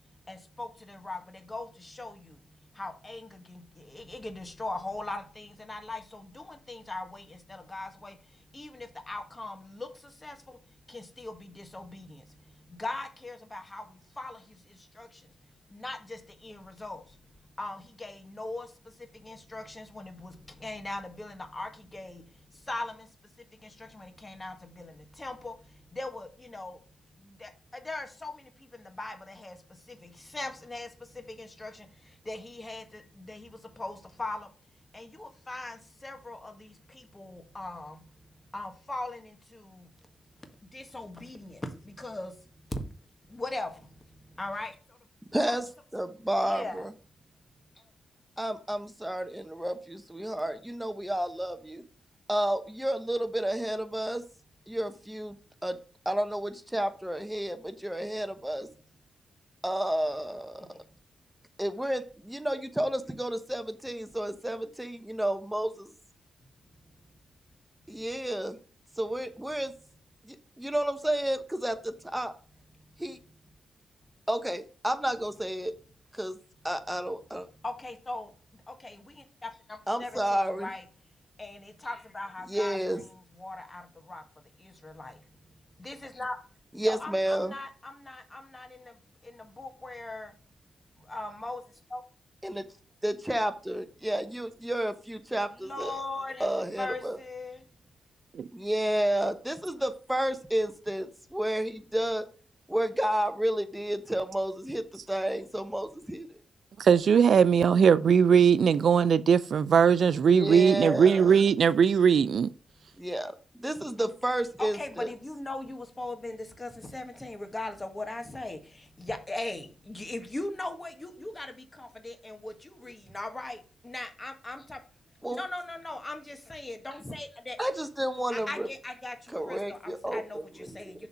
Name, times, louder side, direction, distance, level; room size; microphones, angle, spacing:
voice 1, 0.3-2.4 2.7-10.6 10.9-15.3 15.7-17.2 17.6-26.8 27.2-34.5 34.9-38.1 38.5-39.9 40.6-42.8 43.3-45.0 45.4-45.5 46.5-46.9 47.7-47.8 60.6-60.7 77.6-78.3 78.7-80.8 81.4-84.2 84.6-85.2 85.8-86.4 86.9-90.3 91.0-92.0 95.6-96.5 96.8-97.7 114.6-124.8 125.4-127.6 128.3-131.1, left 2 dB, 25° left, 1.6 m, -40 dB
voice 2, 45.3-45.6 45.9-46.9 48.4-51.8 52.3-54.2 54.7-55.4 55.6-55.8 56.0-58.7 59.6-60.7 61.6-65.9 67.9-68.6 69.0-69.7 70.2-72.3 73.0-73.2 74.3-75.7 76.1-76.4 76.6-77.5 79.9-80.7 82.5-83.0 86.8-87.5 92.4-92.6 93.0-95.9 96.4-97.2 98.5-102.3 102.7-106.4 110.3-111.3 113.0-115.1 125.2-125.4 127.6-128.7 129.3-130.4, right 1 dB, 5° right, 0.9 m, -31 dB
voice 3, 106.8-112.5, right 7 dB, 70° right, 0.3 m, -20 dB
6.8 x 3.9 x 6.1 m
cardioid pair, 65°, 0 cm